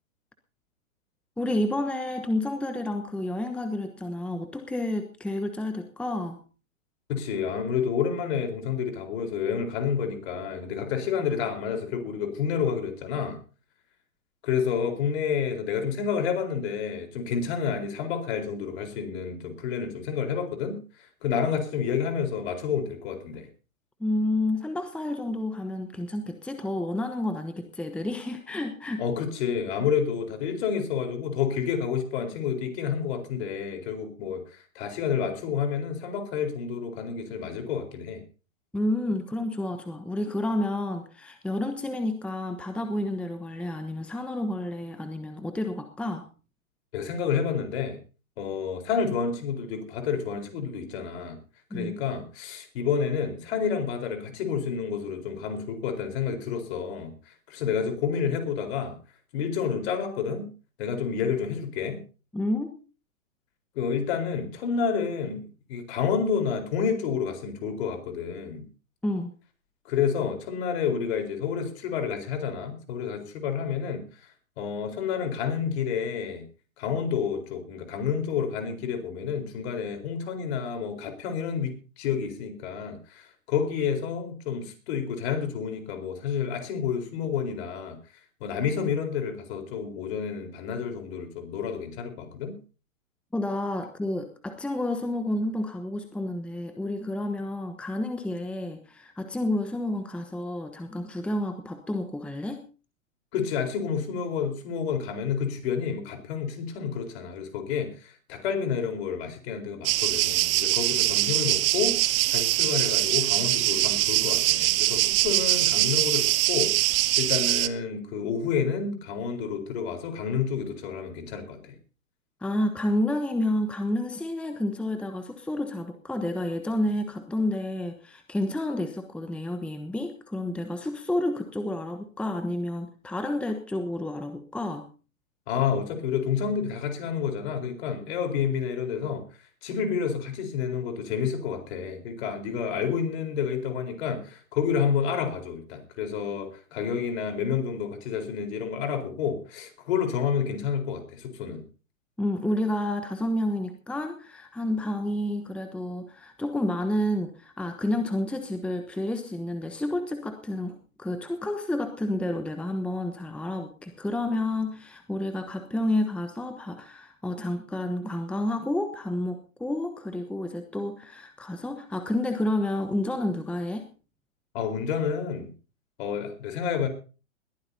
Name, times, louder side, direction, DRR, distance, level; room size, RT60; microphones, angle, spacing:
voice 1, 1.4-6.4 24.0-29.0 38.7-46.2 51.7-51.9 62.3-62.8 69.0-69.3 93.3-102.6 122.4-134.9 152.2-173.9, left 1 dB, 5° left, 6 dB, 1.1 m, -30 dB
voice 2, 7.1-13.4 14.4-23.5 29.0-38.2 46.9-48.0 48.4-51.4 51.7-59.0 59.3-60.5 60.8-62.0 63.7-68.6 69.8-74.0 74.6-76.5 76.8-88.0 88.4-92.6 103.3-116.7 117.2-121.8 135.5-139.2 139.6-151.6 174.5-175.5 176.0-176.9, left 7 dB, 50° left, 5 dB, 4.4 m, -29 dB
sound 1, 109.8-117.7, right 17 dB, 45° right, 1.1 m, -23 dB
21.0 x 14.5 x 2.8 m, 0.35 s
hypercardioid pair, 115°, 40 cm